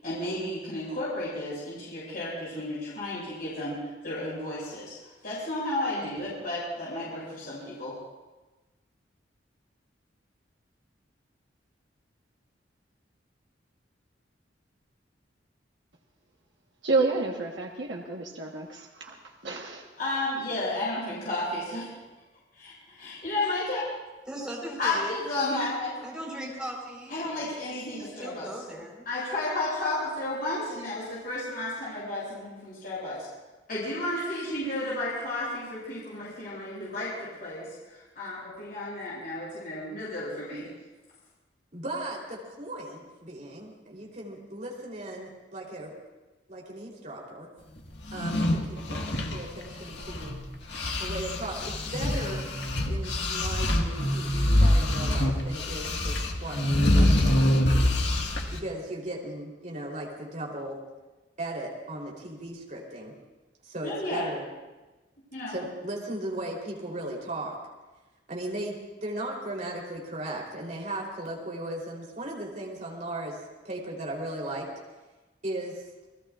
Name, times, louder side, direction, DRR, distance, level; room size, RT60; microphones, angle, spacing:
voice 1, 0.0-8.0 20.0-21.9 22.5-23.8 24.8-25.9 27.1-28.5 29.1-33.3 33.7-40.7 63.8-64.3 65.3-65.6, left 2 dB, 50° left, -8 dB, 7.8 m, -32 dB
voice 2, 16.8-19.1 19.4-19.9, right 3 dB, 80° right, -1 dB, 1.4 m, -29 dB
voice 3, 24.3-25.2 26.0-27.5 27.9-29.0, right 1 dB, 5° right, -3 dB, 4.4 m, -39 dB
voice 4, 41.7-45.9 46.5-47.5 48.1-50.4 51.0-52.5 52.9-57.9 58.5-60.8 61.4-63.1 63.7-64.4 65.5-67.6 68.3-73.4 73.6-74.7 75.4-75.8, right 1 dB, 45° right, -3 dB, 3.6 m, -37 dB
sound 1, 48.0-50.4 50.7-58.6, left 1 dB, 70° left, 1.8 m, -25 dB
29.0 x 20.0 x 2.5 m, 1.2 s
head